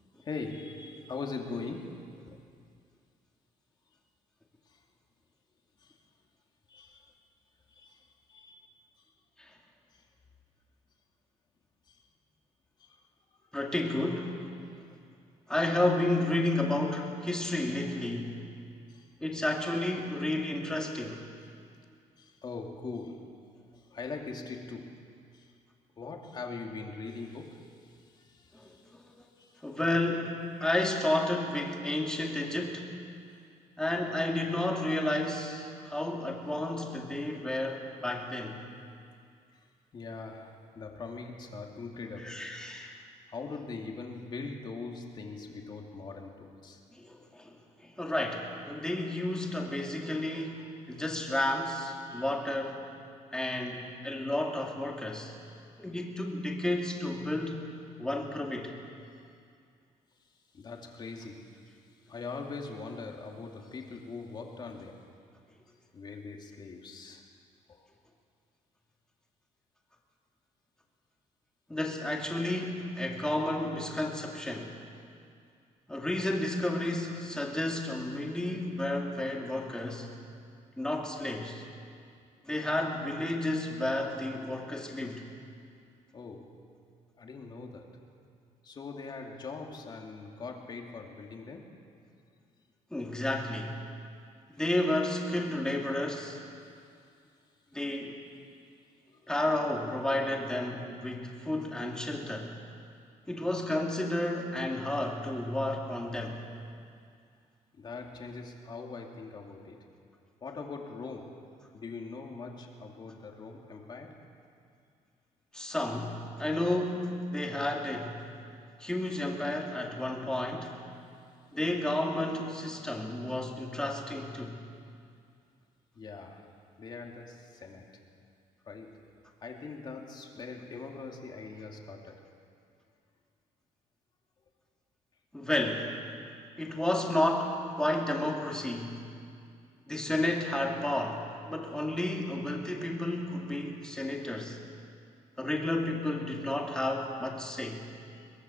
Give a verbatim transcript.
Hey, how is it going? Pretty good. I have been reading about history lately. It's actually really interesting. Oh, cool. I like history too. What have you been reading book? Well, I started with ancient Egypt and I did not realize how advanced they were back then. Yeah, the pyramids are incredible. How did they even build those things without modern tools? Right, they used uh, basically just ramps, water, and a lot of workers. It took decades to build one pyramid. That's crazy. I always wonder about the people who worked on them. Were they slaves? That's actually a common misconception. Recent discoveries suggest many were paid workers, not slaves. They had villages where the workers lived. Oh, I didn't know that. So they had jobs and got paid for building them? Exactly. They were skilled laborers. The pharaoh provided them with food and shelter. It was considered an art to work on them. That changes how I think about it. What about Rome? Do you know much about the Rome Empire? Some, I know they had a huge empire at one point. Their government system was interesting too. Yeah, they are the Senate, right? I think that's where democracy idea started. Well, it was not quite democracy. The Senate had power, but only wealthy people could be senators. Regular people did not have much say.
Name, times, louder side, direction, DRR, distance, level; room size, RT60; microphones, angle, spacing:
voice 1, 0.2-2.4 4.7-4.8 5.8-6.0 6.7-7.1 7.7-8.7 9.9-10.0 11.9-12.0 12.8-13.0 18.9-19.1 22.2-23.5 23.7-25.5 26.0-29.0 29.4-29.6 32.0-32.1 39.5-39.6 39.9-42.5 43.3-46.8 50.9-51.0 52.0-52.3 55.5-55.6 60.5-61.7 62.1-65.1 65.9-67.2 67.7-67.9 86.1-86.7 87.2-88.0 88.6-91.8 99.1-99.3 106.1-106.3 107.7-109.9 110.4-114.3 125.9-128.0 128.7-129.1 129.4-132.3 148.1-148.3, left 4 dB, 35° left, 1 dB, 2.6 m, -42 dB
voice 2, 13.5-14.5 15.5-18.4 19.2-21.2 28.5-29.1 29.6-32.9 33.8-38.6 42.2-43.0 46.9-52.8 53.3-55.3 55.8-57.7 58.0-58.7 71.7-74.7 75.9-80.1 80.8-81.6 82.4-85.2 92.9-93.8 94.6-96.4 97.7-98.2 99.3-102.5 103.3-106.4 115.5-118.3 118.8-120.8 121.5-124.6 135.3-135.9 136.6-139.0 139.9-144.6 145.4-147.8, left 1 dB, 5° left, -1 dB, 2.7 m, -31 dB
23.0 x 21.0 x 7.1 m, 2.3 s
cardioid pair, 160°, 13 cm